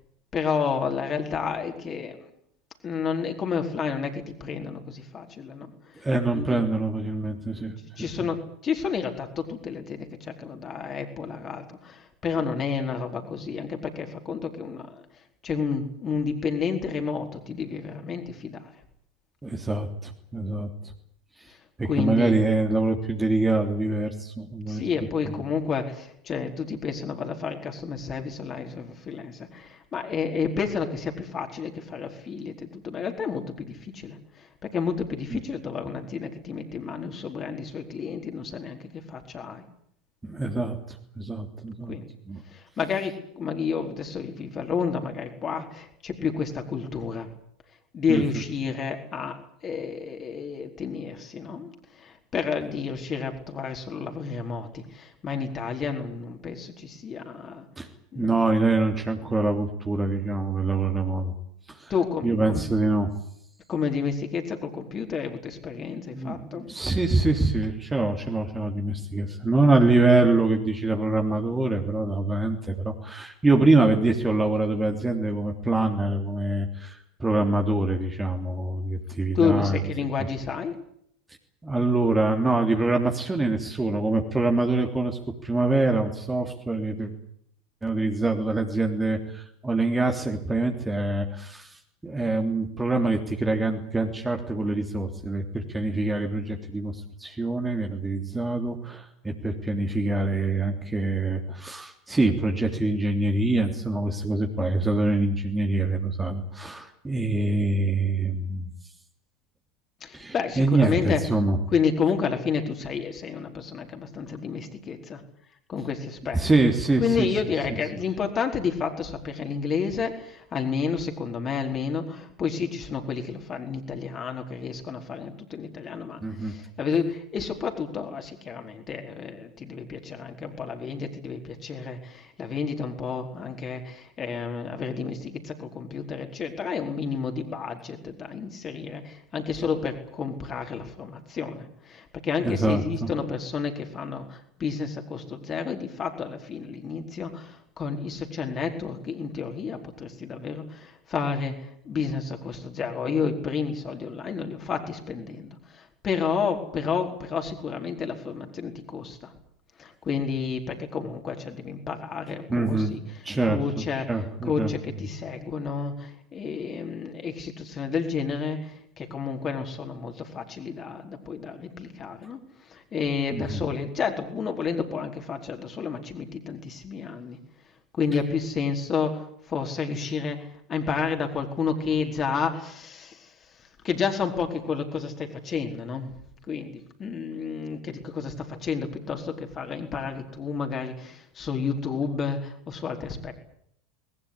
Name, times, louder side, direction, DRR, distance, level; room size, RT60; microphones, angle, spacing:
voice 1, 0.3-2.2 2.8-5.7 6.3-6.6 8.0-15.0 15.4-18.6 21.8-22.3 24.7-39.6 41.9-42.1 42.5-47.3 47.9-49.4 49.6-57.7 58.1-58.4 61.9-62.6 63.7-66.6 79.3-80.7 110.0-111.2 111.7-115.2 115.7-116.4 117.0-159.3 159.8-163.0 163.5-164.1 164.4-172.4 172.7-177.4 178.0-183.3 183.8-186.1 186.5-193.3, left 6 dB, 30° left, 4 dB, 4.6 m, -30 dB
voice 2, 6.0-7.7 8.0-8.1 19.4-20.7 21.8-24.8 35.3-35.4 40.2-42.0 42.3-42.4 48.1-48.4 57.8-57.9 58.1-61.3 61.7-61.9 62.2-63.1 66.1-79.8 81.6-87.1 87.8-91.7 92.0-108.7 110.1-111.6 116.3-117.3 126.2-126.5 142.4-143.1 162.5-162.9 163.2-164.7 173.3-173.6, right 2 dB, 10° right, 4 dB, 3.4 m, -25 dB
20.5 x 20.5 x 9.9 m, 0.69 s
figure-of-eight pair, 80°, 0 cm